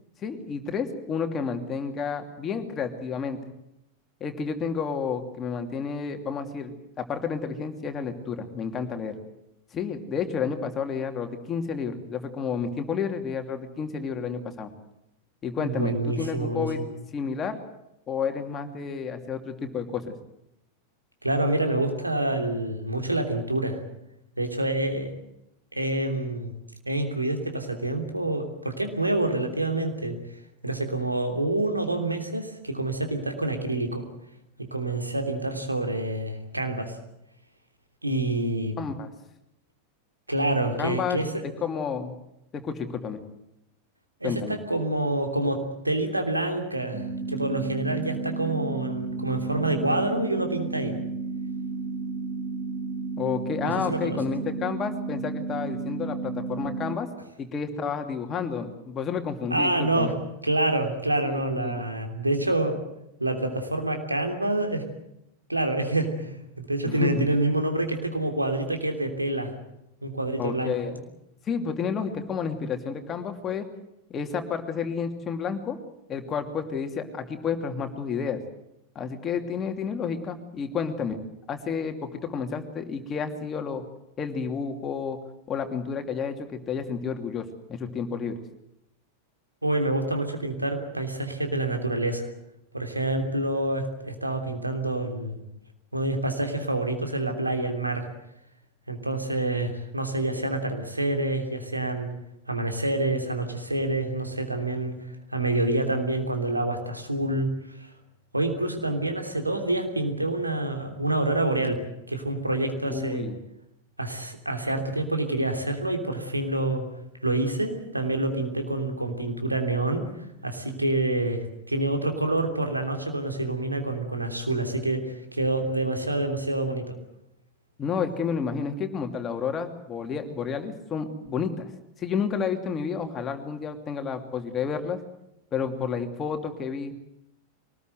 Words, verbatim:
¿sí? Y tres, uno que me mantenga bien creativamente. El que yo tengo que me mantiene, vamos a decir, aparte de la inteligencia, es la lectura. Me encanta leer. Sí, de hecho, el año pasado leí alrededor de quince libros. Ya fue como mi tiempo libre, leí alrededor de quince libros el año pasado. Y cuéntame, ¿tú tienes algún Buenísimo hobby eso. similar o eres más de hacer otro tipo de cosas? Claro, mira, me gusta el- mucho la pintura. De hecho, he, he- he incluido este pasatiempo porque es nuevo relativamente. Pero hace como uno o dos meses que comencé a pintar con acrílico y comencé a pintar sobre canvas. Y Ambas. claro, que, que Canvas es es, como, te escucho, discúlpame, es cuéntame. esta como, como telita blanca que por lo general ya está como, como en forma de cuadro y uno pinta ahí. Ok, No sé ah, si ok, cuando me conoces. dijiste Canvas, pensaba que estaba diciendo la plataforma Canvas y que estabas dibujando. Por eso me confundí, Ah, discúlpame. no, claro, claro, no, Sí, la, de hecho, la plataforma Canva, es- claro, de hecho tiene, tiene el mismo nombre que este como cuadrito que es de tela, un cuadrito ok. blanco. Sí, pues tiene lógica, es como la inspiración de Canvas fue esa parte, ese lienzo en blanco, el cual pues te dice, aquí puedes plasmar tus ideas. Así que tiene, tiene lógica. Y cuéntame, hace poquito comenzaste y qué ha sido lo, el dibujo o la pintura que hayas hecho que te haya sentido orgulloso en sus tiempos libres. Hoy me gusta mucho pintar paisajes de la naturaleza. Por ejemplo, he estado pintando uno de mis pasajes favoritos en la playa, el mar. Entonces, no sé, ya sean atardeceres, ya sean amaneceres, anocheceres, no sé, también a mediodía también cuando el agua está azul. O incluso también hace dos días pinté una, una aurora boreal, que fue un proyecto hace, Uy, hace, hace harto tiempo que quería hacerlo y por fin lo, lo hice. También lo pinté con, con pintura neón, así que tiene otro color por la noche cuando se ilumina con, con azul, así que quedó demasiado, demasiado bonito. no, es que me lo imagino, es que como tal, las auroras bolea- boreales son bonitas. Sí, yo nunca las he visto en mi vida, ojalá algún día tenga la posibilidad de verlas, pero por las fotos que vi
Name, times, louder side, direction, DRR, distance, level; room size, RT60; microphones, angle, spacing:
voice 1, 0.2-3.4 4.2-9.2 9.7-14.7 15.4-16.8 17.1-17.6 18.1-20.1 38.8-39.1 40.8-42.1 42.5-43.2 44.2-44.5 53.2-57.1 57.4-60.1 61.2-61.7 66.8-67.3 70.4-71.1 71.5-73.7 74.1-75.8 76.1-78.4 78.9-81.2 81.5-83.8 84.2-85.2 85.5-88.4 112.9-113.4 127.8-131.7 132.0-135.0 135.5-136.9, left 6 dB, 25° left, 6 dB, 2.8 m, -30 dB
voice 2, 15.6-16.8 21.2-23.8 24.4-25.1 25.7-26.5 26.8-30.2 30.6-34.0 34.6-37.0 38.0-38.8 40.3-41.4 44.2-51.0 53.6-54.2 59.5-60.1 60.4-62.8 63.2-64.8 65.5-69.5 70.0-70.8 89.6-92.3 92.7-95.4 95.9-98.0 98.9-102.1 102.5-105.0 105.3-107.8 108.3-111.8 112.1-113.3 114.0-116.8 117.2-120.1 120.4-126.9, right 2 dB, 85° right, 4 dB, 3.2 m, -27 dB
sound 1, 46.9-56.9, right 3 dB, 35° right, 5.1 m, -32 dB
23.5 x 19.5 x 8.0 m, 0.84 s
figure-of-eight pair, 90°, 0 cm